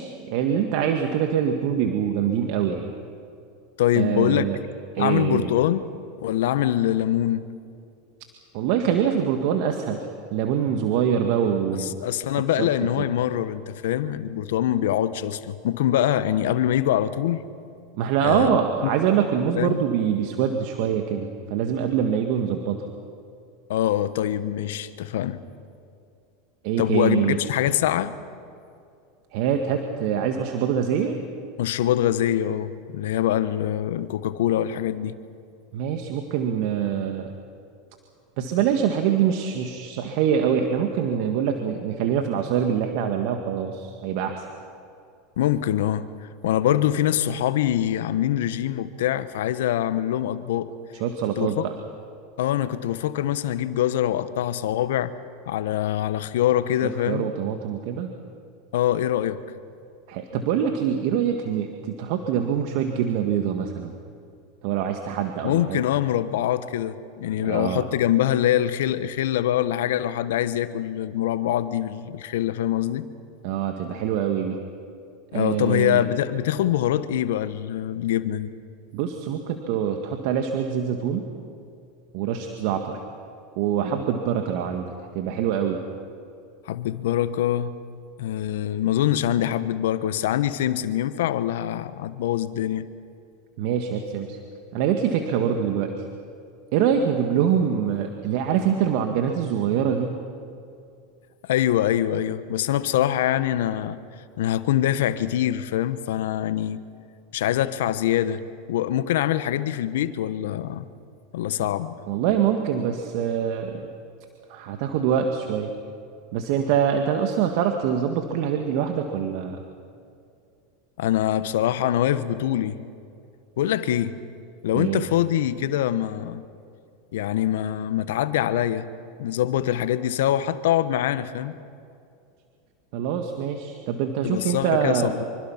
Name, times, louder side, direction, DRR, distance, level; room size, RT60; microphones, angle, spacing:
voice 1, 0.0-2.9 3.9-4.6 4.9-5.5 8.5-10.0 10.3-11.9 12.6-12.7 13.0-13.1 17.9-22.8 26.6-27.4 29.3-31.2 35.7-37.3 38.4-44.4 51.0-51.7 56.8-58.1 60.1-63.9 64.6-65.8 67.4-67.8 73.4-74.6 75.3-76.0 78.9-81.2 82.1-83.0 83.5-85.8 93.6-94.4 94.7-95.9 96.7-100.2 111.6-111.7 112.1-113.9 114.5-115.7 116.3-119.6 124.7-125.1 132.9-135.1, right 8 dB, 60° right, 5 dB, 1.8 m, -24 dB
voice 2, 3.8-4.5 5.0-5.9 6.2-7.4 11.8-17.4 18.2-18.6 18.8-18.9 19.5-19.8 23.7-25.4 26.8-28.1 31.6-35.2 45.4-46.1 46.4-50.7 51.4-51.6 52.4-55.1 55.5-57.3 58.7-59.4 65.4-73.1 75.3-78.5 86.7-87.8 88.2-92.9 101.5-104.0 104.4-106.8 107.3-108.4 108.7-110.9 111.3-111.9 121.0-122.8 123.6-124.2 124.6-126.4 127.1-128.9 129.2-131.5 134.2-135.2, left 12 dB, 75° left, 13 dB, 1.1 m, -24 dB
26.0 x 24.5 x 5.8 m, 2.4 s
hypercardioid pair, 95°, 0 cm